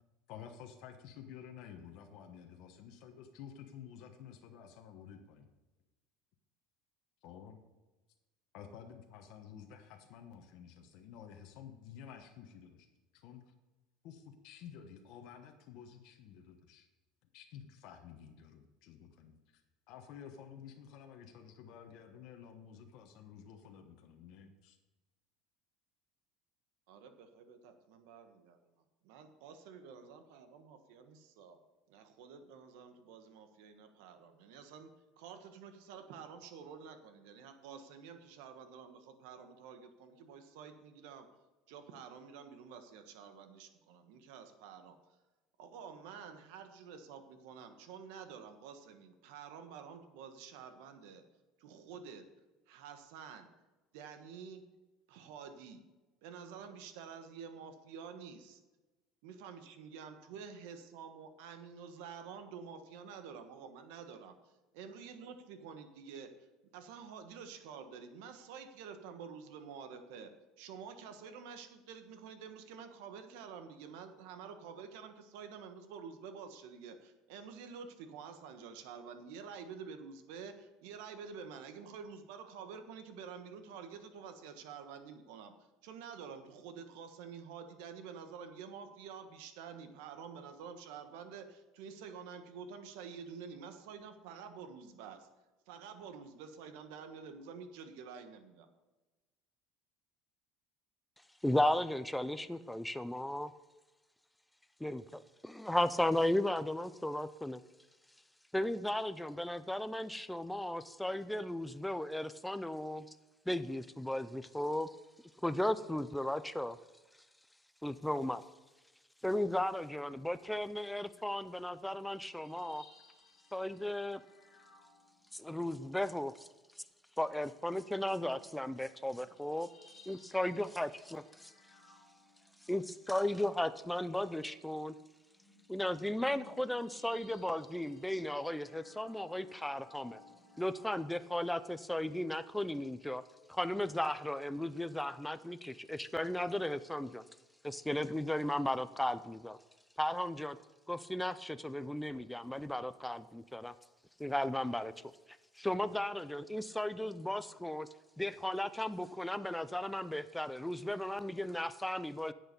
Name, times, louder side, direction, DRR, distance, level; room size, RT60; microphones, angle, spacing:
voice 1, 0.3-5.5 7.2-7.6 8.5-12.9 13.1-13.5 14.0-16.9 17.3-19.6 19.9-24.8, left 8 dB, 55° left, 4 dB, 1.1 m, -52 dB
voice 2, 26.9-28.6 29.0-31.6 31.9-34.9 35.2-41.3 41.7-45.0 45.6-51.2 51.6-52.2 52.7-53.5 53.9-54.6 55.1-55.8 56.2-58.6 59.2-66.3 66.7-70.3 70.6-85.5 85.8-95.3 95.7-98.7, right 6 dB, 75° right, 8 dB, 1.4 m, -49 dB
voice 3, 101.4-103.5 104.8-107.6 108.5-113.1 113.5-114.9 115.4-116.8 117.8-118.4 119.2-122.9 123.5-124.2 125.3-126.5 126.8-126.9 127.2-129.7 130.1-131.5 132.6-134.9 135.7-140.2 140.6-143.2 143.5-147.2 147.6-149.6 150.0-150.6 150.9-153.7 154.2-154.9 155.6-157.9 158.2-162.3, left 1 dB, 5° left, 13 dB, 0.4 m, -35 dB
sound 1, 121.8-125.8 128.1-141.5, left 3 dB, 35° left, 3.2 m, -62 dB
10.5 x 8.1 x 5.3 m, 1.1 s
cardioid pair, 160°, 0 cm